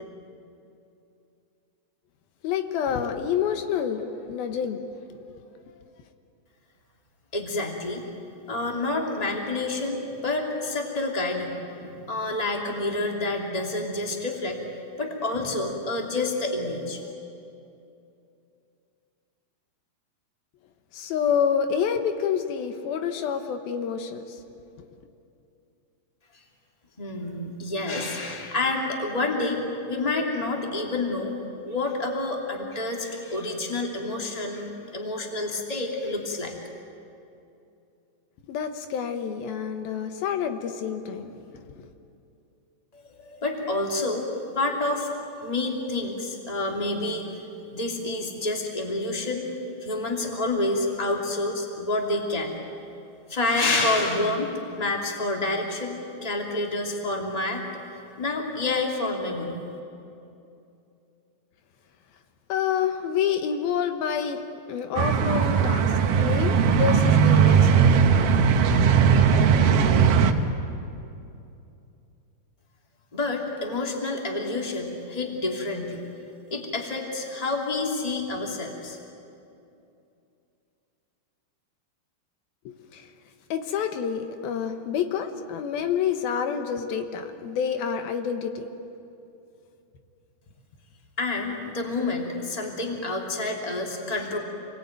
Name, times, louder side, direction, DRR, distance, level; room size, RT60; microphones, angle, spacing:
voice 1, 2.4-4.8 20.9-24.2 38.5-41.3 62.5-64.4 64.7-65.8 66.1-67.9 82.7-83.0 83.5-88.7, left 7 dB, 80° left, 6 dB, 3.0 m, -28 dB
voice 2, 7.3-8.0 8.5-14.6 15.0-17.0 27.0-29.6 29.9-31.3 31.6-36.5 42.9-44.2 44.5-45.1 45.4-49.5 49.8-52.5 53.3-57.6 58.2-59.5 73.1-76.0 76.5-79.0 91.2-94.4, left 2 dB, 10° left, 0 dB, 2.4 m, -28 dB
sound 1, 65.0-70.3, right 6 dB, 65° right, 2.5 m, -19 dB
28.0 x 21.0 x 9.1 m, 2.7 s
omnidirectional pair, 4.3 m